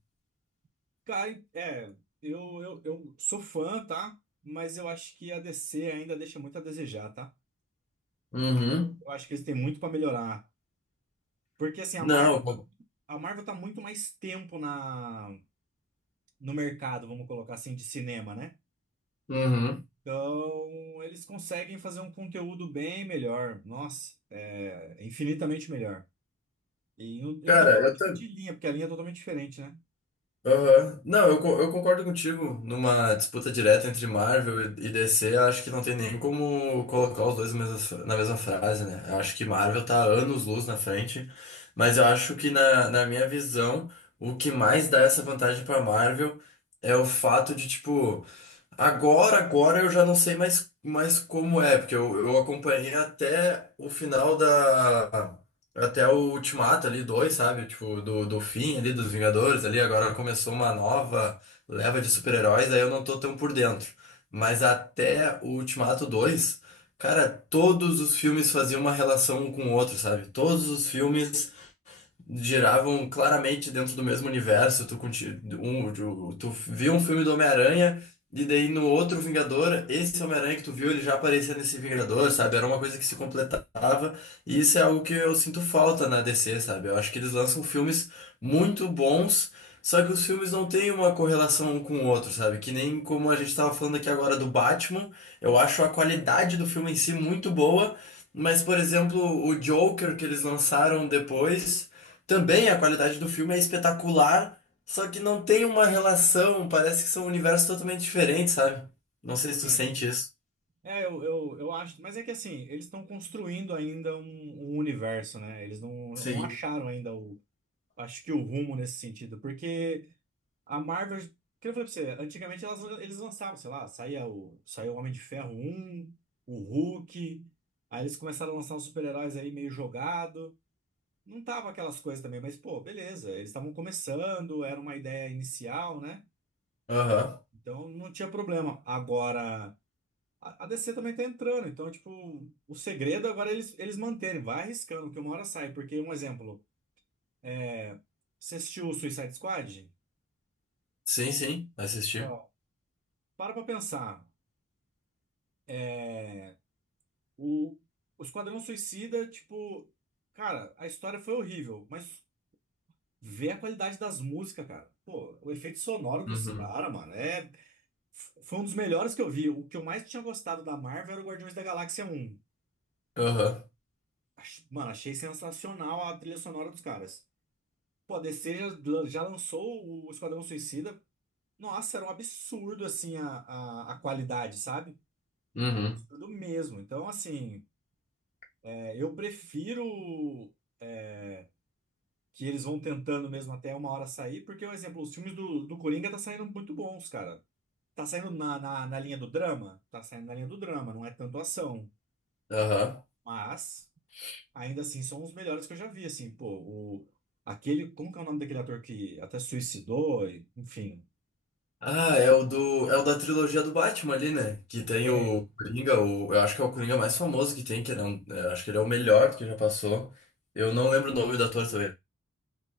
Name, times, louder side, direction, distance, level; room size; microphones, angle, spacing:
voice 1, 1.1-2.0 2.2-4.2 4.4-7.3 9.0-10.4 11.6-12.3 13.1-15.4 16.4-18.5 20.1-26.0 27.0-27.9 28.2-29.8 109.6-109.9 110.8-117.4 118.0-120.1 120.7-121.3 121.6-126.2 126.5-127.5 127.9-130.5 131.3-136.2 137.7-139.7 140.4-146.6 147.4-148.0 148.4-149.9 152.2-152.4 153.4-154.2 155.7-156.5 157.4-157.8 158.2-159.9 160.4-162.2 163.2-167.7 168.2-172.4 174.4-177.2 178.1-181.0 181.6-185.0 186.1-187.6 188.6-190.5 190.8-191.5 192.4-197.4 198.0-201.9 203.3-203.8 204.5-207.1 207.5-211.0 214.9-215.3, right 3 dB, 35° right, 0.3 m, -36 dB
voice 2, 8.3-9.0 12.0-12.6 19.3-19.8 27.5-28.2 30.4-43.9 44.2-46.4 46.8-55.4 55.8-61.4 61.7-63.9 64.3-66.5 67.0-72.0 72.3-78.1 78.3-104.5 104.9-108.9 109.2-110.3 116.2-116.5 136.9-137.4 151.1-152.3 166.3-166.5 173.2-173.6 185.6-186.0 202.5-203.0 204.2-204.4 211.8-215.4 215.7-220.1 220.6-221.9, left 3 dB, 30° left, 0.6 m, -25 dB
2.3 x 2.2 x 2.9 m
head